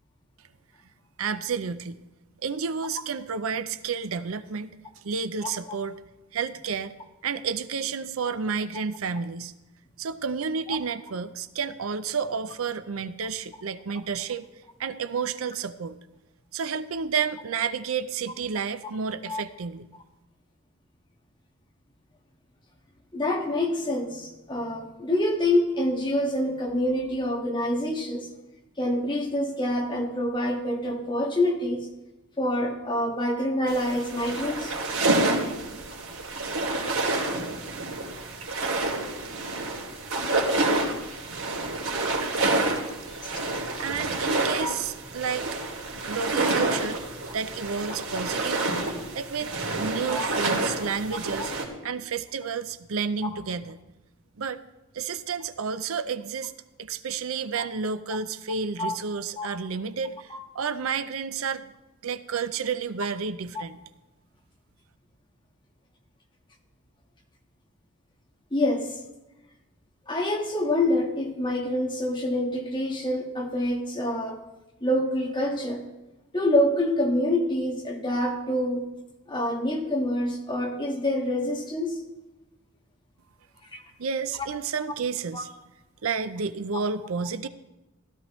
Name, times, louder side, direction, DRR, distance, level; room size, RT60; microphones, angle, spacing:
voice 1, 1.2-2.0 2.4-4.8 5.0-6.0 6.3-6.9 7.2-9.5 10.0-14.5 14.8-16.0 16.5-19.9 43.8-45.5 46.1-47.0 47.3-48.8 49.1-53.8 54.4-54.6 54.9-56.5 56.8-61.6 62.0-63.8 84.0-85.5 86.0-87.5, right 5 dB, 65° right, 13 dB, 0.6 m, -31 dB
voice 2, 23.1-28.3 28.8-31.9 32.4-34.8 43.5-43.8 44.2-44.4 44.6-44.7 50.1-50.4 51.4-51.5 58.1-58.2 58.8-59.0 59.4-59.5 60.3-60.4 63.5-63.6 68.5-69.0 70.1-74.4 74.8-75.8 76.3-78.9 79.3-82.0 83.7-83.8 85.3-85.4, left 1 dB, 20° left, 1 dB, 1.6 m, -26 dB
sound 1, 33.7-51.6, right 2 dB, 85° right, 2.6 m, -28 dB
16.0 x 13.0 x 3.1 m, 1.0 s
head